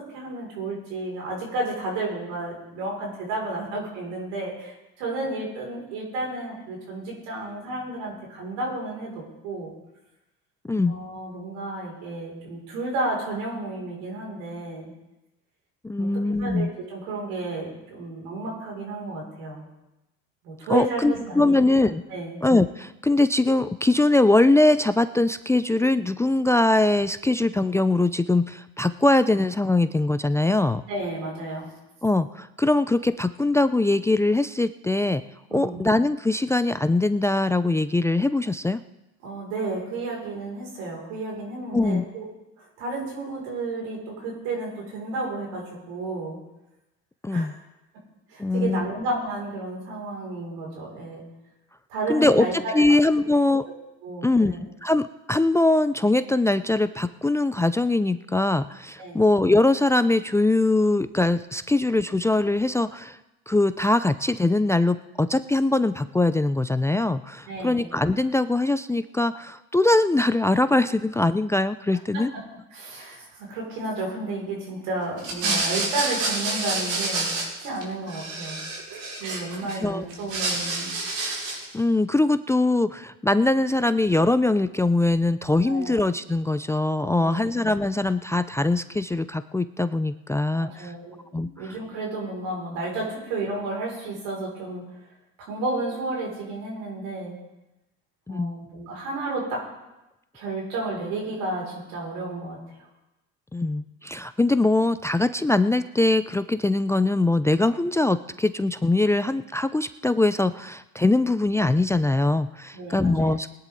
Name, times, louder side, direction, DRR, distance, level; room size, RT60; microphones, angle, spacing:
voice 1, 0.1-9.1 9.4-9.7 10.9-14.9 16.4-19.6 20.4-21.6 22.1-22.4 30.9-31.7 35.5-35.8 39.2-42.2 42.6-46.4 47.3-47.5 48.3-51.2 51.9-52.7 53.4-53.7 54.0-54.6 59.0-59.2 67.5-67.8 72.1-72.3 72.7-78.6 79.2-80.9 85.6-86.0 87.2-87.5 90.6-94.8 95.5-97.4 98.3-99.6 100.3-102.6 112.7-113.4, right 2 dB, 80° right, -2 dB, 5.8 m, -32 dB
voice 2, 15.8-16.7 20.7-22.0 22.4-30.8 32.0-35.2 35.5-38.8 41.7-42.0 47.2-47.5 48.4-48.9 52.1-53.6 54.2-54.5 54.8-63.2 63.5-72.3 75.4-75.6 79.8-80.1 81.7-90.9 91.3-91.7 98.3-98.5 103.5-113.5, left 2 dB, 10° left, 13 dB, 0.4 m, -22 dB
sound 1, 75.2-77.8 78.1-79.7 80.1-81.7, right 3 dB, 65° right, 5.0 m, -28 dB
20.5 x 10.5 x 3.9 m, 0.97 s
supercardioid pair, 80°, 33 cm